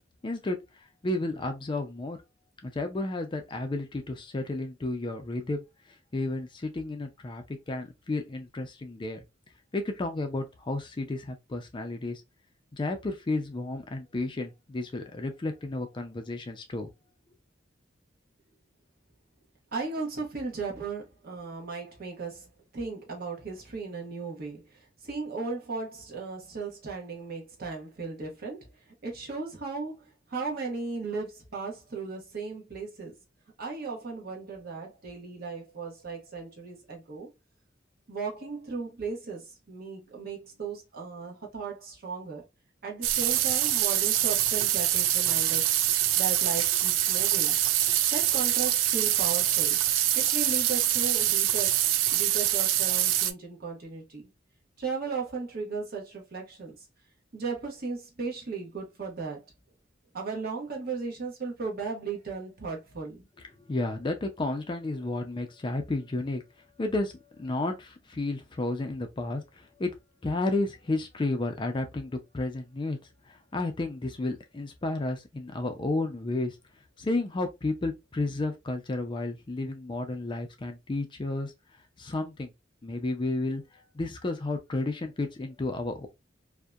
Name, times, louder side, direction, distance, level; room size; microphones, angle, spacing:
voice 1, 0.2-0.6 1.0-2.2 2.6-5.6 6.1-9.2 9.7-12.2 12.7-16.9 63.7-66.4 66.8-69.9 70.2-73.0 73.3-76.6 77.0-81.5 82.0-82.5 82.8-83.6 83.9-86.1, left 2 dB, 25° left, 0.4 m, -32 dB
voice 2, 19.7-28.7 29.0-33.1 33.6-37.3 38.1-42.4 42.8-45.7 46.2-47.6 48.1-49.8 50.1-51.8 52.1-54.2 54.8-56.8 57.3-59.4 60.1-63.3, right 4 dB, 55° right, 0.9 m, -36 dB
sound 1, 43.0-53.3, right 12 dB, 85° right, 0.3 m, -25 dB
2.6 x 2.1 x 2.3 m
head